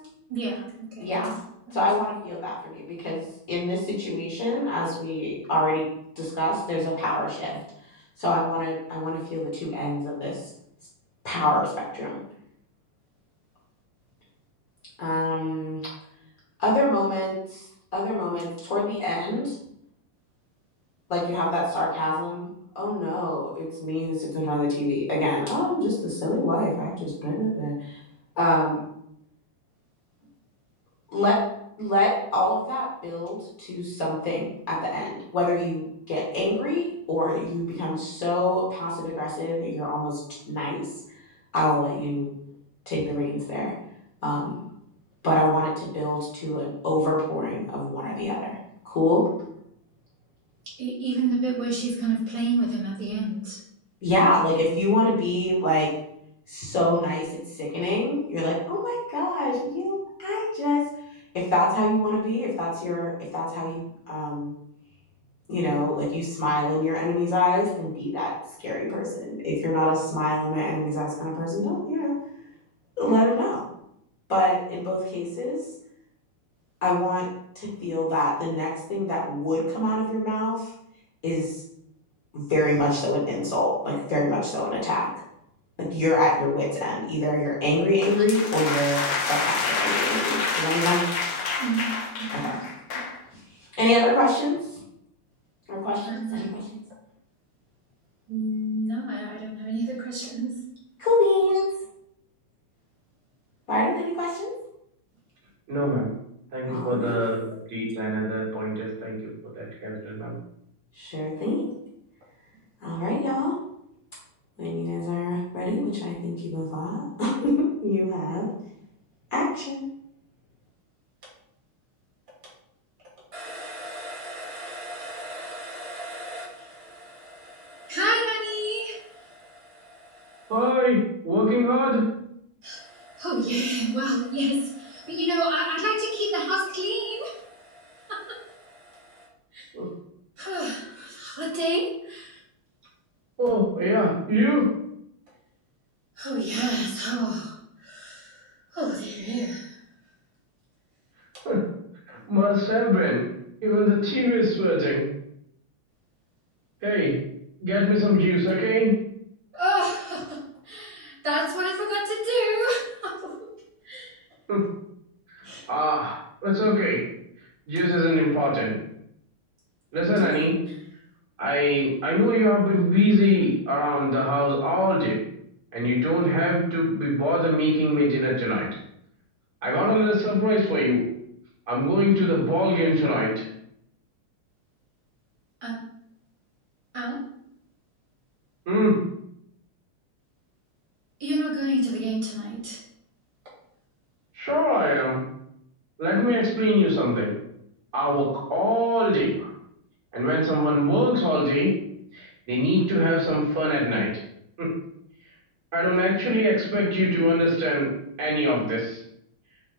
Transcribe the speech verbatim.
Yeah, okay. Yeah. So I wanna feel that for you because in this situation, as we already discussed, there's a power shift. So I wanna I wanna feel the two ends of this s power spectrum. Um, other moments other moments toward the end, like, you have that sarcasm, "Oh, no, it's me who sits in front of the T V." Again, "Oh, I'm just the silly wife, I just" um let let all of that build to something at the end, whether you get angry or you become so passive aggressive, you're almost nice, I'll let you take the reins there, um, but I want it to build to an overpouring of one or the other. Cool? E even the bit where she's kind of playing with him at the end? Yeah, like, if you wanna be, like, so nice, it's sickening, you're like, "Oh my gosh, you I just" if that's how you wanna be, if that's your if that's how you, um, you know, like, you smile in your enemy's eyes, then be that scary person. If you're not a smile in my enemy's eyes kinda person, don't, you know, let 'em know. But in both cases, I want to feel that the next thing that would come out of your mouth is very much so an insult, like, very much so an attack. Like, you're at your wit's end. Either you're angry, angry, or you're sarcastically angry. You know what I mean? Mhm, okay. Okay. Any other questions? Or questions? Any Um questions? No, I I don't have any other questions. Cool beans. Pardon, any questions? No, ma'am. Thank you for Alright. the tips and other pointers. Thank you for that as well, ma'am. Sure thing. Alright, y'all. When you guys are ready, which I think you both are, you have action. Hi, honey! Hi! Working hard? Oh, yeah, well, yes. But, you know, I I'd like to keep the house clean. Hot day? Oh, yeah. You? Oh, yes. Oh. Oh, dear. Must have been. Even the T V is sweating. Hey, get me some juice, okay? Oh, that's what I forgot to do. Ah, it's okay. Juice isn't important. Listen, honey, I I know you have been busy around the house all day, and you don't have to be bothered making me dinner tonight. I got a little surprise for you. I'm going to the ball game tonight. Um, Alan? Hmm? You're not going to the game tonight. Sure I am. Let me explain you something. I work all day, and when someone works all day, they need to have some fun at night. I don't actually expect you to understand any of this.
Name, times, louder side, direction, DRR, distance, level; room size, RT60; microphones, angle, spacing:
voice 1, 0.3-1.3 1.7-1.8 50.8-53.6 54.2-54.4 91.6-91.9 92.2-92.5 96.1-96.6 98.3-100.5 123.3-130.5 132.6-139.3 139.5-139.7 140.4-142.4 146.2-147.5 147.8-148.4 148.7-149.8 159.5-160.4 160.7-163.3 163.8-164.1 165.4-165.7 185.6-185.8 186.9-187.2 191.2-192.8, right 1 dB, 60° right, -5 dB, 2.2 m, -29 dB
voice 2, 1.7-5.9 6.2-7.6 8.2-10.4 11.2-12.2 15.0-15.8 16.6-17.7 17.9-19.5 21.1-22.5 22.7-28.0 28.4-28.8 31.1-31.4 31.8-40.2 40.4-40.9 41.5-42.3 42.9-43.7 44.2-44.6 45.2-48.6 48.8-49.2 54.0-55.9 56.5-57.3 57.5-60.8 61.1-64.5 65.5-68.3 68.6-72.1 73.0-73.7 74.3-75.6 76.8-77.3 77.5-80.7 81.2-81.6 82.3-85.1 85.8-91.0 92.3-92.6 93.7-94.8 95.7-96.8 101.0-101.7 103.7-104.5 106.6-107.2 110.9-111.7 112.8-113.5 114.6-118.5 119.3-119.8, left 1 dB, 50° left, -5 dB, 1.2 m, -25 dB
sound 1, 88.0-93.2, left 4 dB, 75° left, 1.6 m, -28 dB
voice 3, 105.7-106.1 106.5-110.4 130.5-132.1 139.7-139.9 143.4-144.8 151.4-151.7 152.1-153.2 153.6-155.0 156.8-157.2 157.6-159.0 164.5-164.7 165.4-166.2 166.4-167.0 167.7-168.8 169.9-170.6 171.4-175.2 175.7-178.7 179.6-181.1 181.7-183.5 188.7-189.0 194.3-195.2 196.0-197.4 197.9-199.5 200.1-201.7 202.1-204.1 204.6-204.7 205.7-207.9 208.2-209.0, left 1 dB, 80° right, -7 dB, 2.6 m, -23 dB
5.6 x 2.1 x 3.3 m, 0.72 s
omnidirectional pair, 2.4 m